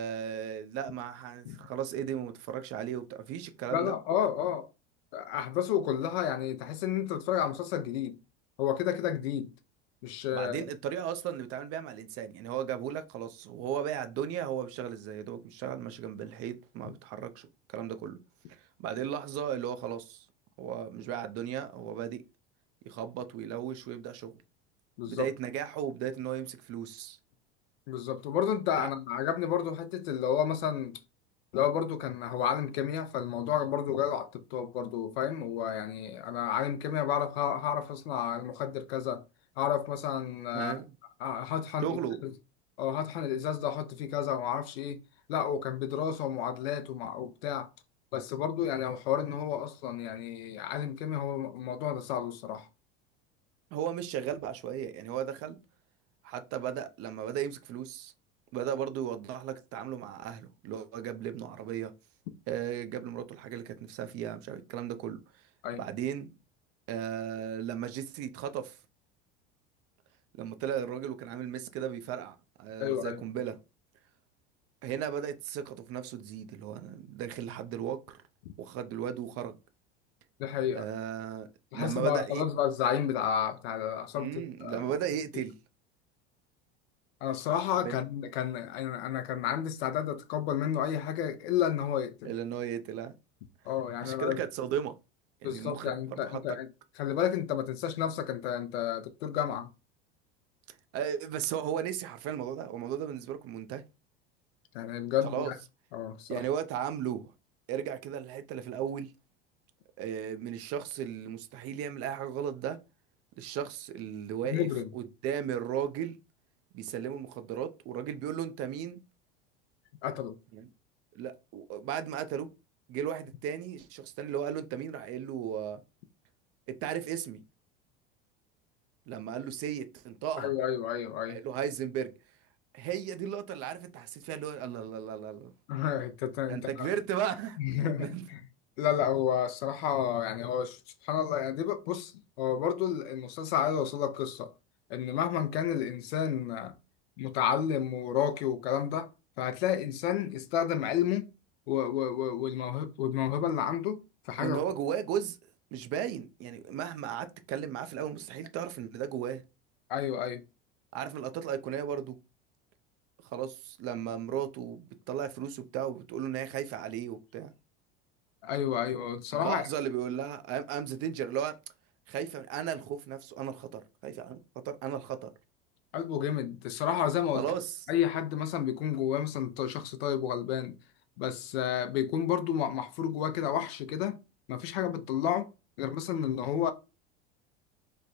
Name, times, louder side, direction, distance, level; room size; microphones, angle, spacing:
voice 1, 0.0-3.9 10.3-18.2 18.8-20.3 20.6-22.2 22.8-24.3 25.0-27.2 28.8-28.9 40.5-40.8 41.8-42.2 53.7-55.6 56.2-58.1 58.5-61.9 62.5-65.2 65.8-66.3 66.9-68.8 70.4-73.6 74.8-78.2 78.6-79.6 80.8-81.5 81.7-82.4 84.1-85.6 87.8-88.0 92.2-93.1 94.0-94.9 95.4-96.4 100.9-103.8 105.2-105.5 106.3-107.3 107.7-109.1 110.0-112.8 113.4-114.7 114.9-116.2 116.7-119.0 120.5-120.7 121.1-122.5 122.9-125.8 126.7-127.4 129.1-130.5 131.3-132.1 132.7-135.5 136.5-138.2 154.4-155.4 155.7-159.4 160.9-162.2 163.2-167.5 169.3-171.5 172.1-175.3 177.3-177.8, right 9 dB, 50° right, 0.6 m, -35 dB
voice 2, 3.7-4.7 5.1-8.2 8.6-9.5 10.0-10.6 16.8-16.9 25.0-25.3 27.9-31.0 31.5-39.2 39.6-40.7 41.2-41.9 42.2-42.3 42.8-45.0 45.3-47.7 48.1-52.7 65.6-65.8 72.8-73.2 80.4-80.9 81.7-84.3 84.6-84.8 87.2-92.3 93.7-94.4 95.4-96.7 97.0-99.7 104.7-105.6 105.9-106.4 114.4-114.9 120.0-120.4 130.4-131.4 135.7-136.9 137.6-138.4 138.8-142.1 142.4-144.5 144.9-146.7 147.2-149.1 149.4-151.3 151.7-154.0 154.3-154.6 159.9-160.4 168.4-169.6 175.9-177.4 177.9-180.8 181.2-184.2 184.5-185.5 185.8-186.7, left 10 dB, 75° left, 0.6 m, -31 dB
3.2 x 2.1 x 4.0 m
hypercardioid pair, 90°, 31 cm